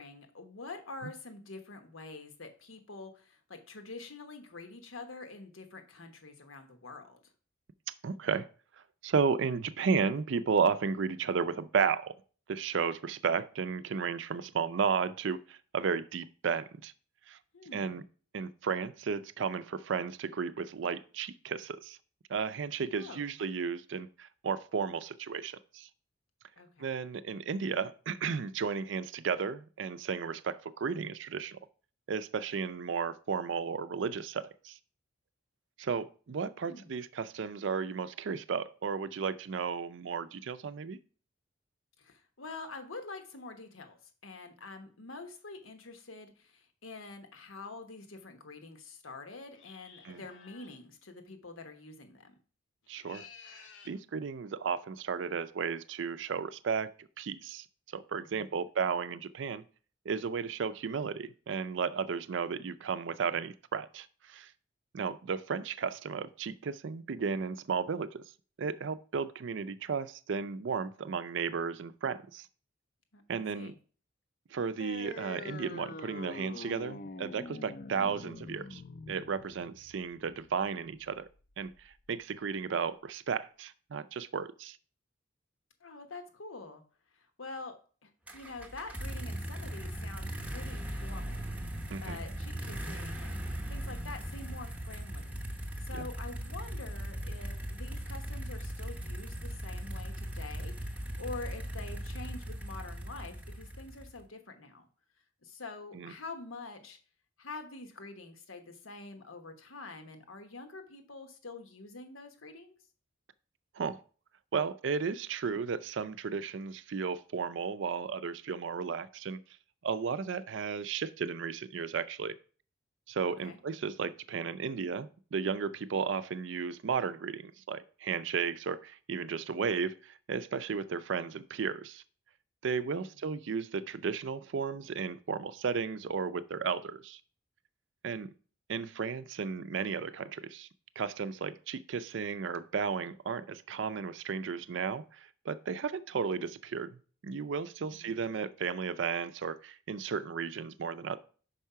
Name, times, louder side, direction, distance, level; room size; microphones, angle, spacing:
voice 1, 0.0-7.3 17.5-18.1 22.9-23.4 26.6-26.9 36.6-37.0 42.0-52.3 58.2-58.6 73.1-73.8 85.8-86.8 87.1-93.4 93.7-104.9 105.4-107.0 107.4-112.8 123.4-123.6 132.8-133.2 147.9-148.3, left 3 dB, 90° left, 1.2 m, -46 dB
voice 2, 8.0-8.5 9.0-12.1 12.5-16.9 17.3-17.4 17.7-18.0 18.3-22.0 22.3-25.9 26.8-31.6 32.1-34.8 35.8-41.0 50.0-50.2 52.9-57.6 57.9-59.6 60.1-64.5 64.9-68.2 68.6-72.5 73.3-73.7 74.5-78.8 79.1-81.3 81.6-84.8 91.9-92.2 96.0-96.1 105.9-106.1 113.8-114.0 114.5-119.4 119.8-122.3 123.1-132.0 132.6-137.2 138.0-138.3 138.7-140.7 141.0-151.2, right 6 dB, 65° right, 0.4 m, -34 dB
sound 1, 49.5-50.8 52.8-54.0, left 7 dB, 65° left, 0.7 m, -53 dB
sound 2, 74.8-81.8, left 3 dB, 45° left, 0.4 m, -45 dB
sound 3, 88.3-104.2, equal, 5° right, 0.7 m, -39 dB
5.4 x 4.6 x 5.5 m
head